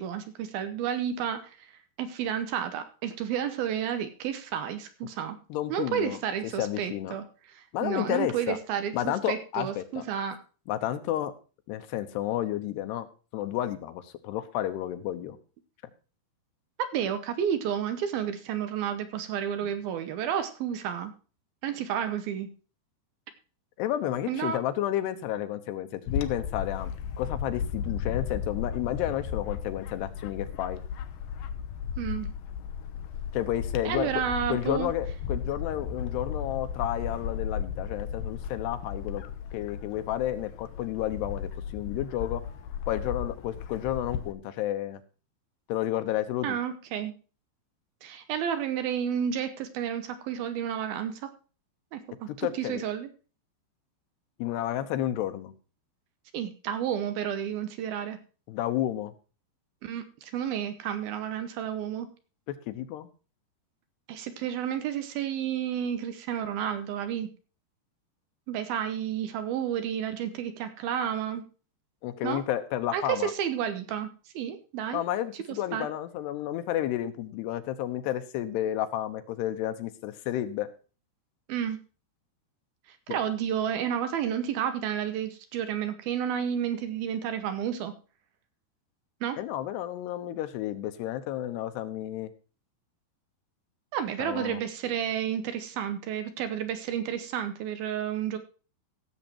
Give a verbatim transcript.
questa Dua Lipa è fidanzata e il tuo fidanzato viene da te, che fai, scusa? Non puoi restare il sospetto. Ma non no, mi interessa. Non puoi restare il ma tanto, sospetto, aspetta, scusa. Ma tanto, nel senso, voglio dire, no? Sono Dua Lipa, posso, potrò fare quello che voglio. Cioè. Vabbè, ho capito, anche io sono Cristiano Ronaldo e posso fare quello che voglio, però scusa, non si fa così. E vabbè, ma che no. c'entra? Ma tu non devi pensare alle conseguenze, tu devi pensare a cosa faresti tu, cioè nel senso, immagina che non ci sono conseguenze alle azioni che fai. Mm. Cioè puoi essere, quel, allora, quel, giorno che, quel giorno è un giorno trial della vita, cioè nel senso tu stai là, fai quello che, che vuoi fare nel corpo di Dua Lipa come se fossi un videogioco, poi il giorno, quel, quel giorno non conta, cioè te lo ricorderai solo tu. Ah, ok. E allora prenderei un jet e spendere un sacco di soldi in una vacanza, ecco qua, tutti i suoi soldi. In una vacanza di un giorno? Sì, da uomo però devi considerare. Da uomo? Mm, secondo me cambia una vacanza da uomo. Perché tipo? E se, specialmente se sei Cristiano Ronaldo, capi? Beh, sai, i favori, la gente che ti acclama. Ok, no? per, per la Anche fama. se sei Dua Lipa. Sì, dai, no, ma io ci può Dua Lipa non, non, non mi farei vedere in pubblico, nel senso non mi interesserebbe la fama e cose del genere, anzi mi stresserebbe. Mm. Però, oddio, è una cosa che non ti capita nella vita di tutti i giorni, a meno che non hai in mente di diventare famoso, no? Eh no, però non, non mi piacerebbe, sicuramente non è una cosa che mi... Vabbè, però no. potrebbe essere interessante, cioè potrebbe essere interessante per un gioco...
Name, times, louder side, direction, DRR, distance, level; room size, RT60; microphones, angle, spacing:
voice 1, 0.0-1.7 2.0-5.4 5.7-10.4 16.8-21.1 21.6-22.5 24.3-24.6 32.0-32.3 33.8-34.9 46.4-47.1 48.0-51.3 51.9-53.1 56.3-58.2 59.8-62.1 64.1-67.3 68.5-71.5 72.2-72.4 72.9-75.0 75.5-75.9 81.5-81.8 83.1-87.9 89.2-89.4 93.9-98.4, right 9 dB, 75° right, 10 dB, 2.7 m, -31 dB
voice 2, 5.5-6.2 6.6-7.1 7.7-8.6 8.9-10.0 10.7-11.3 11.7-13.1 13.3-15.4 23.8-30.8 33.3-34.2 34.5-39.2 39.5-42.4 42.9-45.0 45.7-46.6 52.3-52.8 54.4-55.5 58.5-59.1 62.7-63.1 72.0-73.3 74.9-80.7 83.1-83.2 89.4-92.3 94.2-94.6, left 12 dB, 90° left, 9 dB, 3.1 m, -31 dB
Bird / Wind, 26.1-44.3, left 7 dB, 70° left, 2.3 m, -35 dB
16.0 x 7.3 x 4.4 m, 0.36 s
omnidirectional pair, 4.6 m